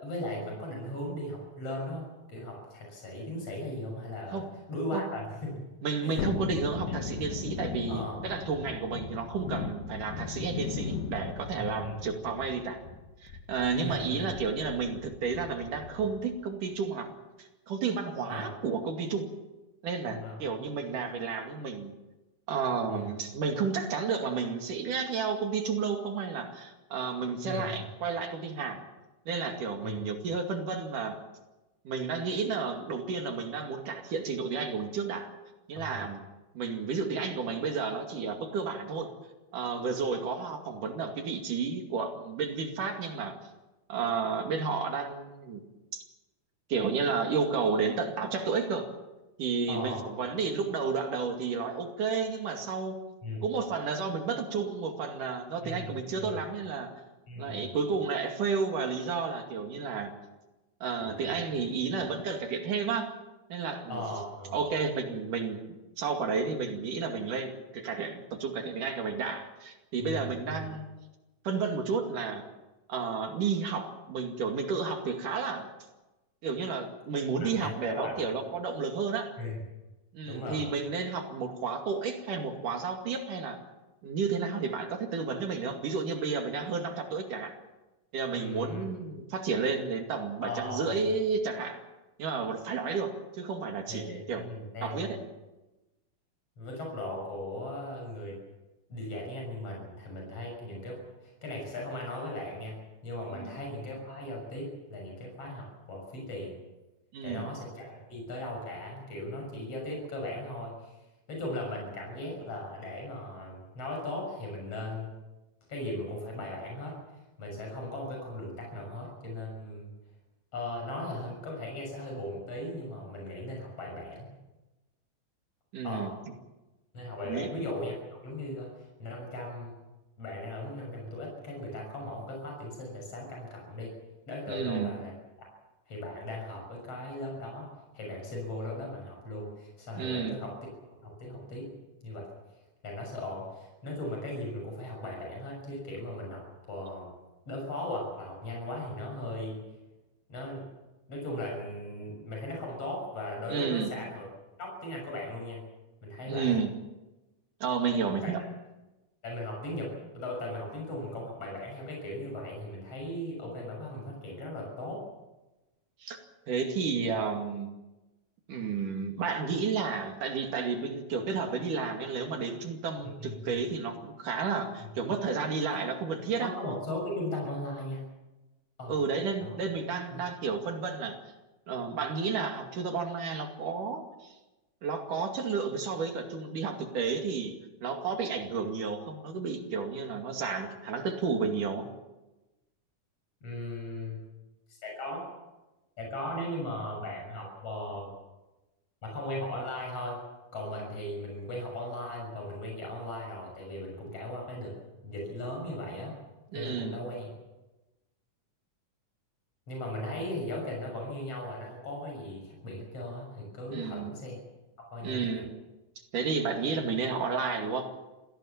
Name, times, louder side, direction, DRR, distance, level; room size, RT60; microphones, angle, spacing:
voice 1, 0.0-4.4 4.7-5.6 6.0-6.2 7.9-8.2 10.4-10.5 11.6-11.9 13.7-14.3 18.3-18.5 20.1-20.5 22.9-23.1 27.4-27.7 29.8-30.0 35.8-36.1 49.7-50.0 53.2-53.4 55.6-55.9 56.2-56.4 57.3-57.7 61.0-61.5 63.9-64.6 70.0-70.6 77.4-78.3 79.4-79.6 80.2-80.6 88.3-88.9 90.4-91.1 93.9-95.2 96.6-98.4 98.9-102.8 103.0-106.6 107.2-111.0 111.3-115.1 115.7-117.0 117.4-119.9 120.5-124.3 125.8-126.1 126.9-128.7 129.0-129.8 130.2-133.9 134.3-135.5 135.9-137.7 137.9-140.6 140.8-141.7 142.0-142.3 142.8-147.1 147.5-149.6 150.3-150.6 151.1-154.2 154.6-155.6 156.0-156.6 158.2-158.4 159.2-165.0 166.9-167.2 173.0-173.5 174.8-174.9 176.4-178.0 178.8-179.0 179.4-179.6 180.1-180.3 193.4-194.2 194.7-195.3 196.0-198.1 199.0-200.2 200.5-204.7 205.0-206.2 206.5-207.3 209.7-214.4 214.8-215.4, left 1 dB, 50° left, 0 dB, 7.5 m, -38 dB
voice 2, 5.8-12.8 13.2-17.1 17.4-19.3 19.8-21.9 22.5-28.8 29.3-31.2 31.9-35.3 35.7-36.2 36.5-39.1 39.5-43.4 43.9-45.6 45.9-46.0 46.7-48.9 49.4-53.0 53.4-56.9 57.4-60.1 60.8-63.1 63.5-64.0 64.5-70.9 71.5-72.4 72.9-75.7 76.4-79.3 80.1-83.6 84.0-87.5 88.1-91.8 92.2-94.4 94.8-95.2 103.3-103.5 107.1-107.5 125.7-126.1 127.2-127.5 134.5-134.9 139.9-140.4 153.5-153.9 156.3-156.7 157.6-158.4 166.0-166.2 166.5-167.7 168.5-176.5 178.9-181.2 181.7-184.3 184.8-187.6 187.8-191.9 206.5-207.0 213.7-214.2 215.0-215.5 216.1-217.9, right 5 dB, 85° right, 4 dB, 3.9 m, -32 dB
Thunderstorm, 6.2-16.4 16.7-16.8, left 6 dB, 90° left, 3.0 m, -38 dB
26.5 x 17.0 x 7.3 m, 1.1 s
omnidirectional pair, 3.6 m